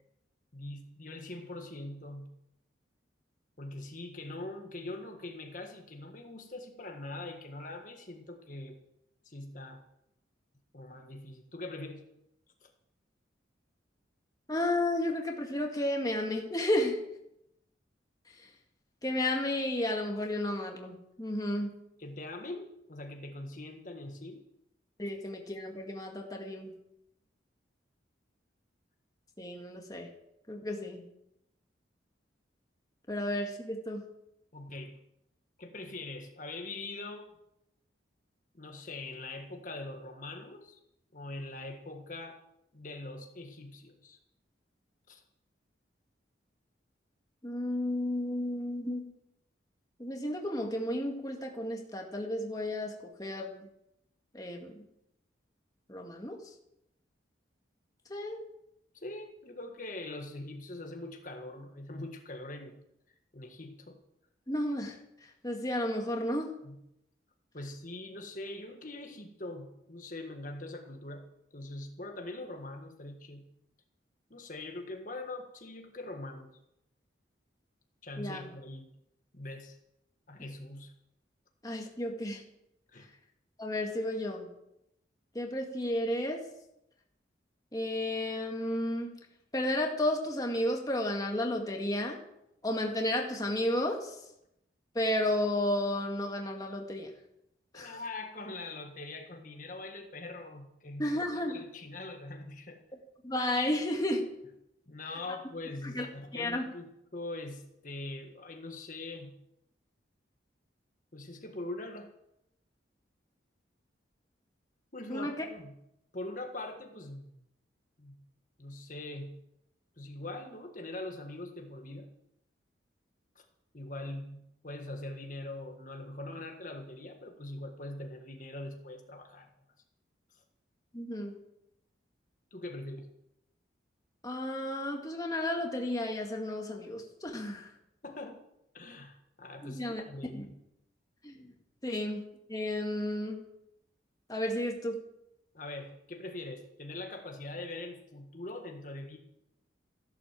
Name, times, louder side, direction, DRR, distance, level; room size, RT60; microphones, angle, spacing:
voice 1, 0.5-2.3 3.6-8.7 9.2-9.8 10.7-12.0 12.6-12.7 22.0-24.4 34.5-35.0 35.6-37.3 38.5-40.8 41.1-42.4 42.7-44.2 45.1-45.2 58.9-62.7 63.3-64.0 66.6-66.8 67.5-71.2 71.5-73.4 74.3-76.5 78.0-78.9 79.3-79.8 80.3-80.9 82.9-83.1 97.7-101.1 101.5-102.8 104.9-109.3 111.1-112.1 114.9-115.7 116.1-117.4 118.0-118.1 118.6-119.3 120.0-122.1 123.3-123.4 123.7-129.5 130.3-130.4 132.5-133.1 138.0-138.4 138.7-140.5 145.5-149.2, left 2 dB, 45° left, 3 dB, 1.7 m, -42 dB
voice 2, 14.5-17.0 18.4-18.5 19.0-21.7 25.0-26.7 29.4-30.1 30.5-31.0 33.1-34.0 47.4-49.1 50.0-53.7 54.3-54.8 55.9-56.5 58.1-58.5 64.5-66.5 78.2-78.5 81.6-82.4 83.6-84.5 85.3-86.4 87.7-89.1 89.5-92.2 92.6-94.2 94.9-97.1 97.7-98.0 101.0-101.6 103.2-104.3 105.8-106.1 106.3-106.7 115.1-115.4 130.9-131.4 134.2-137.7 139.6-140.0 140.3-140.5 141.2-141.5 141.8-143.4 144.3-145.0, left 1 dB, 20° left, 1 dB, 2.0 m, -33 dB
15.0 x 12.0 x 7.6 m, 0.82 s
head